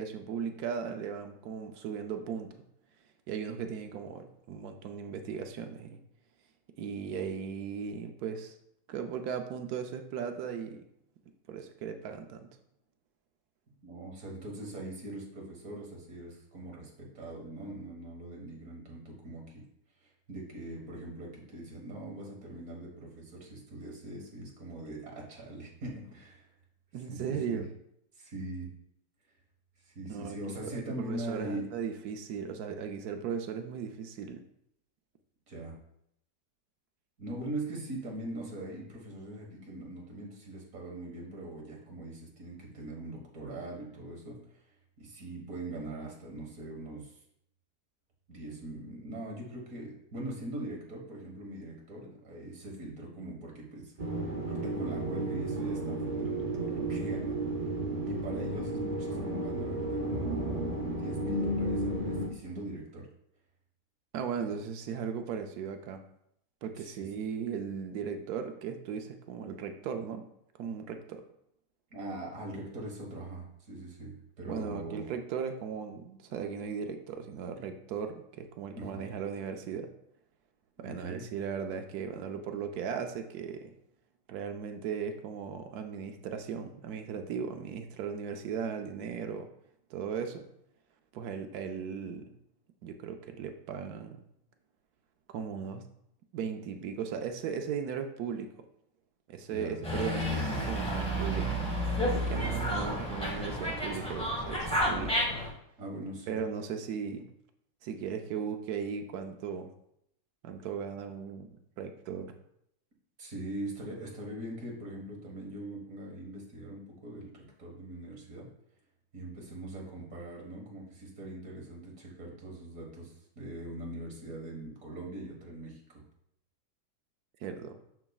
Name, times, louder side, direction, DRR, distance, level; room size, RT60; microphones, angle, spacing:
voice 1, 0.0-2.6 3.3-6.0 6.8-8.6 8.9-10.8 11.5-12.5 26.9-27.7 30.1-34.4 64.1-66.0 66.6-70.2 70.6-71.2 74.5-79.9 80.8-83.7 84.3-89.5 89.9-90.5 91.1-92.4 92.8-94.2 95.3-95.8 96.3-98.5 99.3-101.6 102.1-105.2 106.3-107.3 107.8-109.7 110.4-111.5 111.8-112.4 127.4-127.8, right 7 dB, 80° right, 6 dB, 1.1 m, -37 dB
voice 2, 13.8-19.6 20.0-26.5 27.1-27.6 28.2-28.7 29.8-31.7 35.5-35.8 37.2-44.6 45.0-47.1 48.3-57.4 57.6-57.7 58.1-63.1 66.7-67.1 71.9-75.1 78.7-79.0 80.8-81.3 99.5-99.8 102.3-102.7 105.8-106.4 113.2-118.5 119.1-126.0, right 1 dB, 60° right, -1 dB, 1.9 m, -42 dB
sound 1, 54.0-62.3, right 2 dB, 40° right, 0.5 m, -33 dB
Dog, 99.8-105.5, equal, 5° left, 1.1 m, -31 dB
6.7 x 6.0 x 2.3 m, 0.75 s
omnidirectional pair, 1.7 m